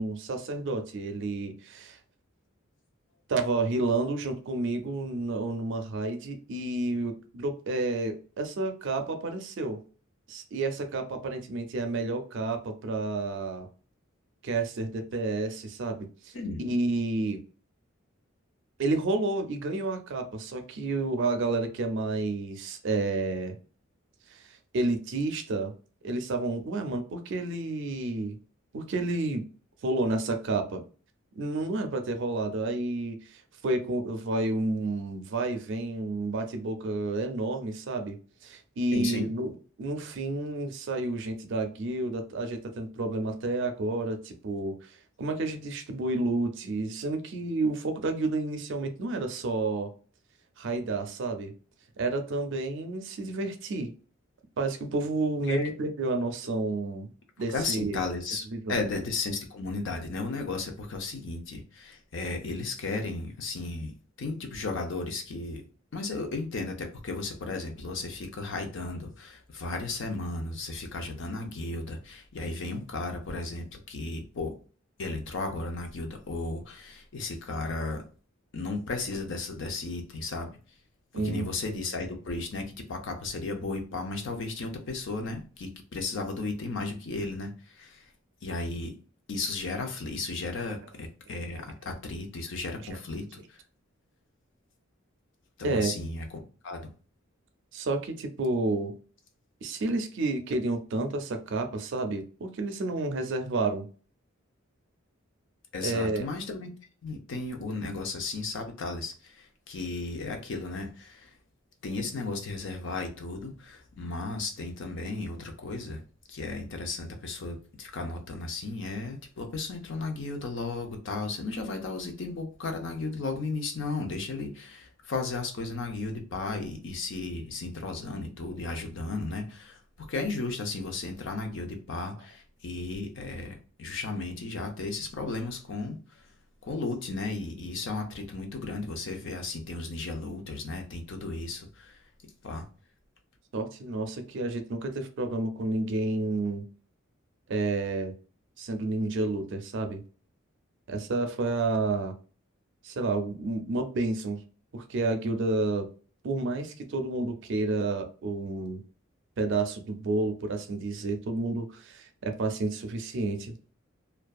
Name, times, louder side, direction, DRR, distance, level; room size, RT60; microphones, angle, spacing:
voice 1, 0.0-2.0 3.3-9.8 10.3-13.7 14.4-16.3 16.6-17.4 18.8-23.5 24.3-25.7 26.0-28.4 28.7-29.4 29.8-30.8 31.4-38.2 38.4-39.5 39.8-44.9 45.2-49.9 50.6-51.5 52.0-53.9 54.6-57.1 57.4-58.0 58.5-58.8 81.1-81.5 91.6-91.7 95.6-95.9 97.7-98.9 99.6-103.9 105.8-106.2 143.5-146.6 147.5-148.1 148.6-150.0 150.9-152.1 152.8-154.4 154.7-155.9 156.2-158.8 159.4-163.5, right 2 dB, 60° right, 7 dB, 0.4 m, -30 dB
voice 2, 38.9-39.3 55.5-55.7 57.5-63.9 64.2-65.6 65.9-74.5 75.0-78.0 78.5-80.5 81.2-88.0 88.4-88.9 89.3-93.6 95.6-96.9 105.7-106.7 107.0-111.3 111.8-116.0 116.3-136.0 136.6-142.0 142.4-142.6, left 3 dB, 65° left, 5 dB, 0.6 m, -34 dB
2.5 x 2.2 x 2.3 m, 0.38 s
head